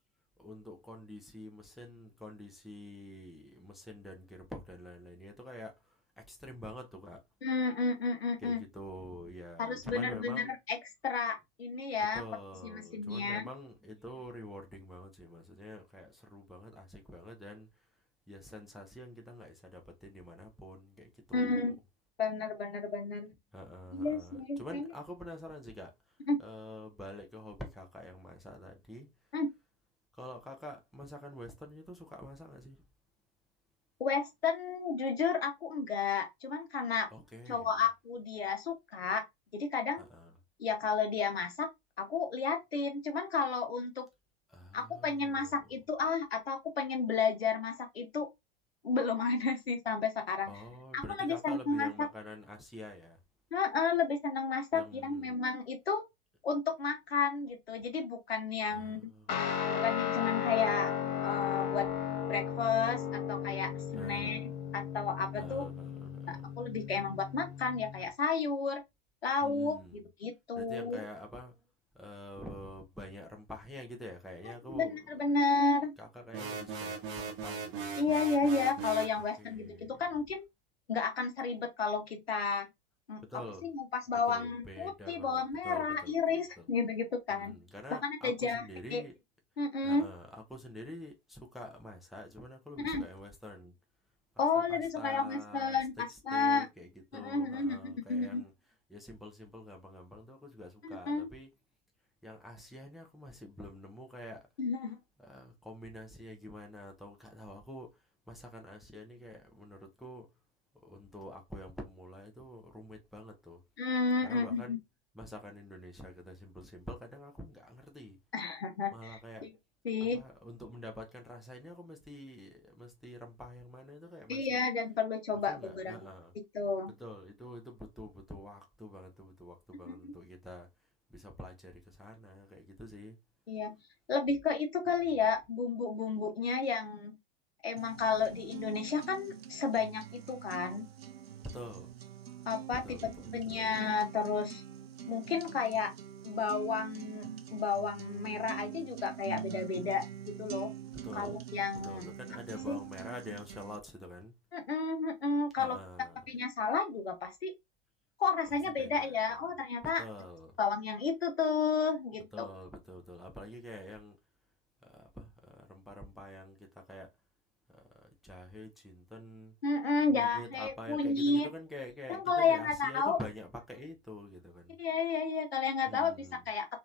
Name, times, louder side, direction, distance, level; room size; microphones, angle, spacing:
voice 1, 0.4-7.2 8.4-10.5 12.1-17.9 18.3-21.6 23.5-29.1 30.2-32.8 37.1-37.7 40.0-40.3 44.5-45.7 50.5-53.2 54.7-55.4 58.7-59.4 63.9-64.5 65.4-66.4 69.4-70.1 70.6-71.7 71.9-75.6 76.0-78.0 79.4-80.1 83.2-83.6 84.3-86.7 87.3-89.2 89.8-93.7 94.7-98.5 98.9-101.5 102.2-104.5 105.2-110.3 110.8-113.6 114.2-114.8 115.1-118.2 118.9-119.5 120.0-124.7 125.5-126.3 127.0-130.7 131.1-133.2 141.4-141.9 142.8-143.6 151.0-151.4 151.8-154.3 155.6-156.2 158.8-159.4 159.8-160.6 162.3-164.2 164.8-167.1 167.7-169.6 170.1-174.8 175.9-176.4, left 1 dB, ahead, 0.5 m, -48 dB
voice 2, 7.4-8.6 9.6-10.8 11.0-12.2 12.6-13.5 21.3-21.8 22.2-23.3 23.9-24.9 26.3-26.4 29.3-29.5 34.0-37.1 37.5-39.3 39.5-40.0 40.6-41.7 42.0-44.1 44.7-48.3 48.8-50.5 50.9-52.1 53.5-56.1 56.4-59.0 59.8-60.9 61.2-61.9 62.3-65.7 66.3-68.8 69.2-71.0 74.7-75.9 77.9-80.4 80.9-82.7 83.1-83.2 83.6-87.5 88.0-88.6 88.9-89.0 89.6-90.1 92.8-93.0 94.4-96.7 97.1-98.4 100.8-101.3 104.6-105.0 113.8-114.8 118.3-119.2 119.4-119.5 119.8-120.2 124.3-126.0 126.5-126.9 129.9-130.1 133.5-133.7 134.1-137.2 137.6-140.9 142.5-143.0 143.3-144.6 145.1-145.9 146.2-150.1 150.4-150.7 151.1-152.1 152.7-152.8 154.5-155.8 156.3-157.5 158.2-160.0 160.6-162.4 169.6-171.5 172.1-173.2 174.8-176.1 176.5-176.7, left 5 dB, 80° left, 0.8 m, -32 dB
Guitar, 59.3-68.1, left 8 dB, 45° left, 0.8 m, -36 dB
sound 1, 76.3-79.2, right 5 dB, 35° right, 0.8 m, -39 dB
sound 2, 137.8-153.8, right 9 dB, 80° right, 0.5 m, -44 dB
2.9 x 2.6 x 2.3 m
figure-of-eight pair, 100°, 30 cm